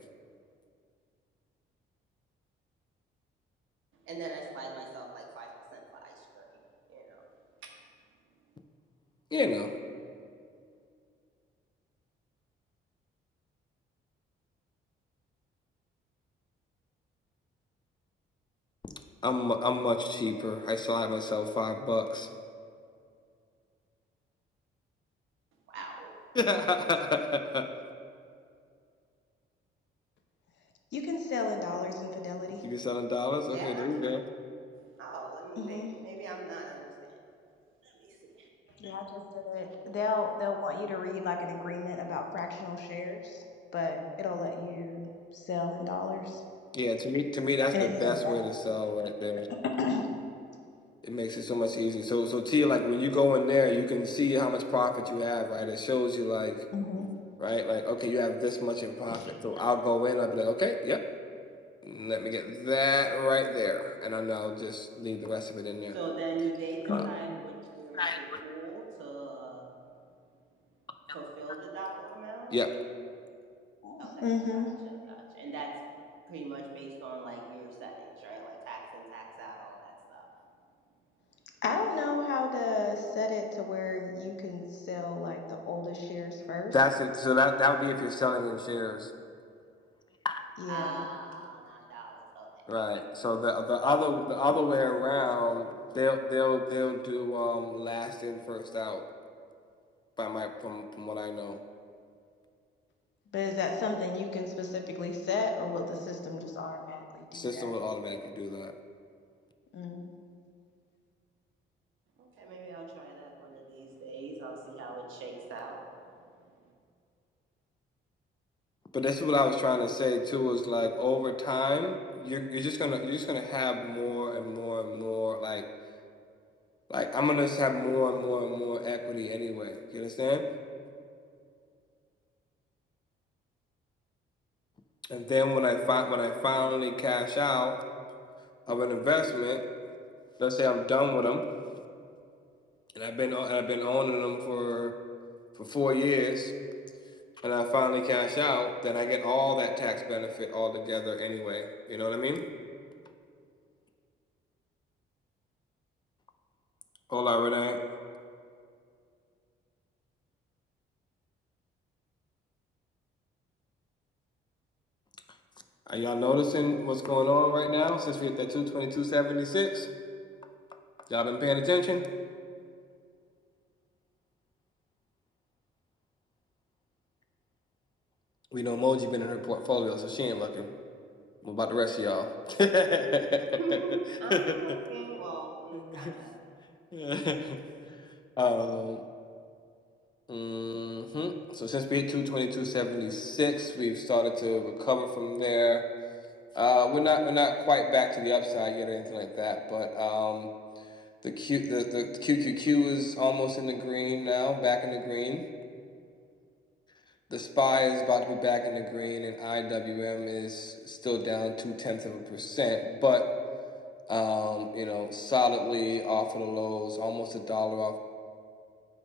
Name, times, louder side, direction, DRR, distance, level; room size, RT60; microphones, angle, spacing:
voice 1, 4.0-6.5 6.9-7.2 7.6-7.7 25.7-26.2 26.5-26.7 33.5-34.0 35.0-37.2 37.8-38.5 65.9-69.7 71.1-72.6 74.0-75.7 76.3-80.2 90.7-92.5 112.2-115.8 116.0-116.1 183.6-186.3, right 3 dB, 80° right, 1 dB, 1.2 m, -40 dB
voice 2, 9.3-9.7 19.2-22.3 26.3-27.7 32.6-34.2 46.7-49.5 51.0-56.6 57.4-61.0 61.8-66.0 66.9-67.1 67.9-68.4 72.5-72.7 86.7-89.1 90.2-90.4 92.7-99.0 100.2-101.6 107.3-108.7 118.9-125.6 126.9-130.4 135.1-137.8 138.7-139.6 140.4-141.4 143.0-144.9 145.6-146.5 147.4-152.4 157.1-157.8 165.9-169.9 171.1-172.1 178.5-180.7 181.4-183.5 184.3-184.5 185.7-186.1 186.9-187.6 188.4-189.0 190.3-195.8 196.5-200.5 201.2-205.4 207.3-213.3 214.1-218.0, left 3 dB, 20° left, 7 dB, 0.4 m, -29 dB
voice 3, 30.9-32.6 35.6-35.9 38.8-43.4 43.7-46.4 47.7-48.4 49.5-50.1 56.7-57.1 59.1-59.3 66.9-67.0 73.8-74.7 81.6-86.8 90.6-91.1 103.3-107.7 109.7-110.1, left 4 dB, 65° left, 4 dB, 0.8 m, -33 dB
8.4 x 3.6 x 5.2 m, 2.3 s
cardioid pair, 90°, 20 cm